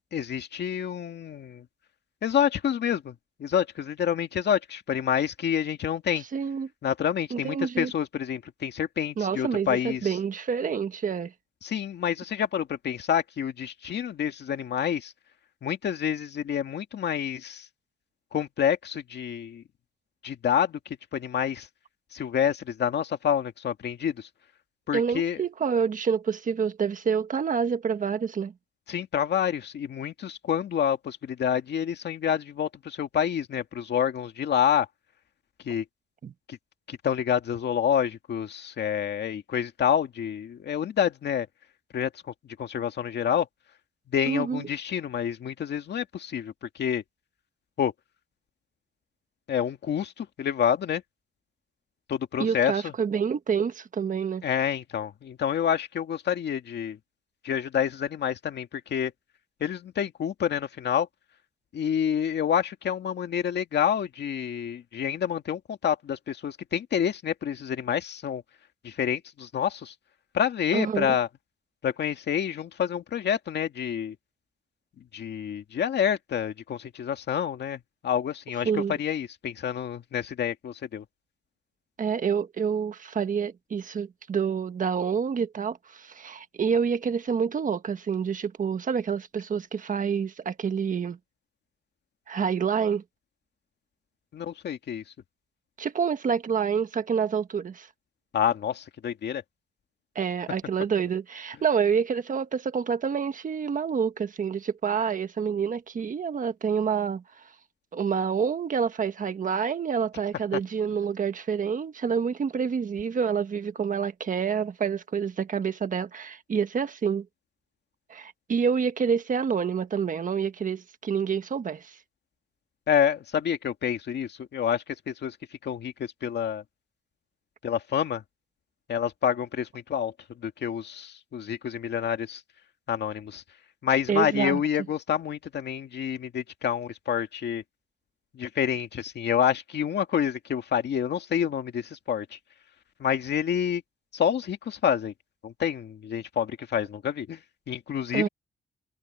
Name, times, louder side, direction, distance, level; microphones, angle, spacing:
voice 1, 0.1-1.7 2.2-3.1 3.4-6.2 6.8-10.2 11.6-15.1 15.6-17.7 18.3-19.6 20.2-21.7 22.1-24.3 24.9-25.4 28.9-34.9 35.7-35.8 36.5-36.6 36.9-41.5 41.9-42.1 42.6-43.5 44.1-47.0 47.8-47.9 49.5-51.0 52.1-52.9 54.4-57.0 57.4-59.1 59.6-61.1 61.7-68.4 68.8-69.9 70.3-71.3 71.8-74.2 75.1-81.0 94.3-95.0 98.3-99.4 122.9-125.4 125.6-126.6 127.6-128.2 128.9-130.1 130.4-132.4 132.9-133.4 133.8-137.6 138.3-142.4 143.0-143.8 144.1-145.1 145.4-147.4 147.7-148.3, left 8 dB, 75° left, 2.0 m, -28 dB
voice 2, 6.3-6.7 7.3-7.9 9.2-11.3 24.9-28.5 36.2-36.3 44.3-44.7 52.4-54.4 70.7-71.1 78.6-78.9 82.0-91.2 92.3-93.0 95.8-97.9 100.1-107.4 107.9-117.3 118.1-122.0 134.1-134.6 148.1-148.3, right 6 dB, 50° right, 1.4 m, -27 dB
cardioid pair, 120°, 18 cm